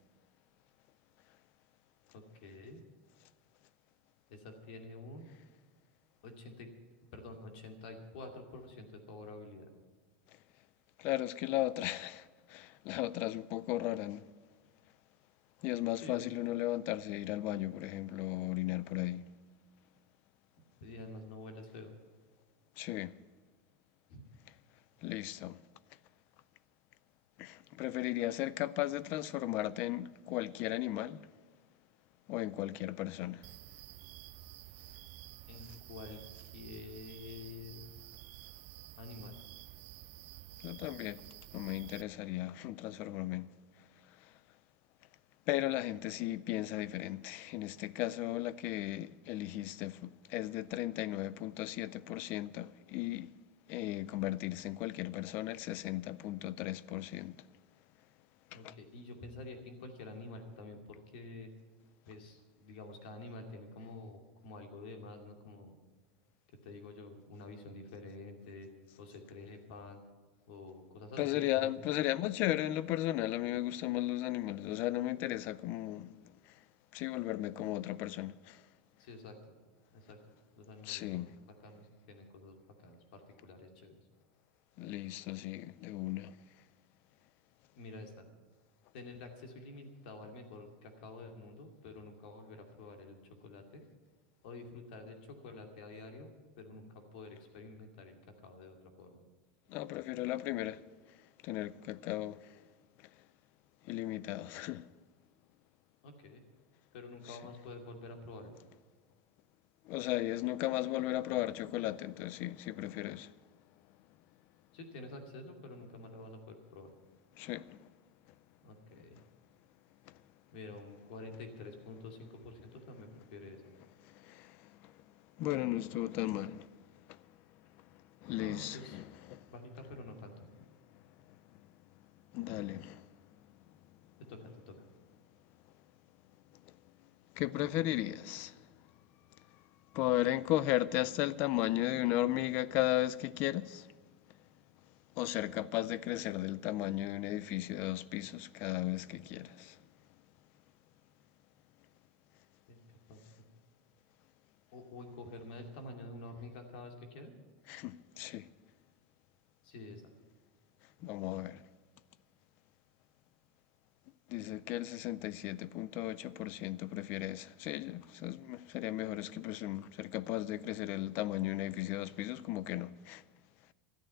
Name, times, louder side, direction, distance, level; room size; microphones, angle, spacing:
voice 1, 2.1-2.8 4.3-5.3 6.2-6.7 7.1-9.7 15.9-16.3 20.8-21.9 24.1-24.2 35.5-37.9 39.0-39.4 58.5-61.5 62.1-65.8 66.6-68.7 69.0-70.0 70.5-71.7 79.0-79.4 79.9-80.2 80.6-82.6 82.8-84.0 87.8-88.3 88.9-93.8 94.4-96.3 96.6-98.2 98.4-99.2 106.0-106.4 106.9-108.6 114.7-116.9 118.6-119.2 120.5-123.6 128.4-129.0 129.5-130.5 134.3-134.7 152.7-152.8 153.1-153.2 154.7-157.3 159.6-160.0, left 2 dB, 65° left, 2.5 m, -48 dB
voice 2, 11.0-14.2 15.6-19.3 22.8-23.2 25.0-25.6 27.4-31.2 32.3-33.5 40.6-41.2 41.5-43.5 45.5-53.3 53.7-57.4 58.6-58.7 71.2-76.2 76.9-78.6 80.9-81.3 84.8-86.3 99.7-100.8 101.4-102.4 103.9-104.8 109.9-113.3 117.4-117.8 120.1-120.2 124.0-124.9 125.4-126.8 128.2-129.5 132.3-133.1 137.4-138.6 139.9-143.9 145.2-149.8 157.7-158.5 161.0-161.6 164.3-173.2, left 15 dB, 35° left, 0.4 m, -35 dB
sound 1, 33.4-42.0, right 16 dB, 40° right, 0.4 m, -51 dB
13.5 x 9.0 x 9.0 m
supercardioid pair, 175°, 5 cm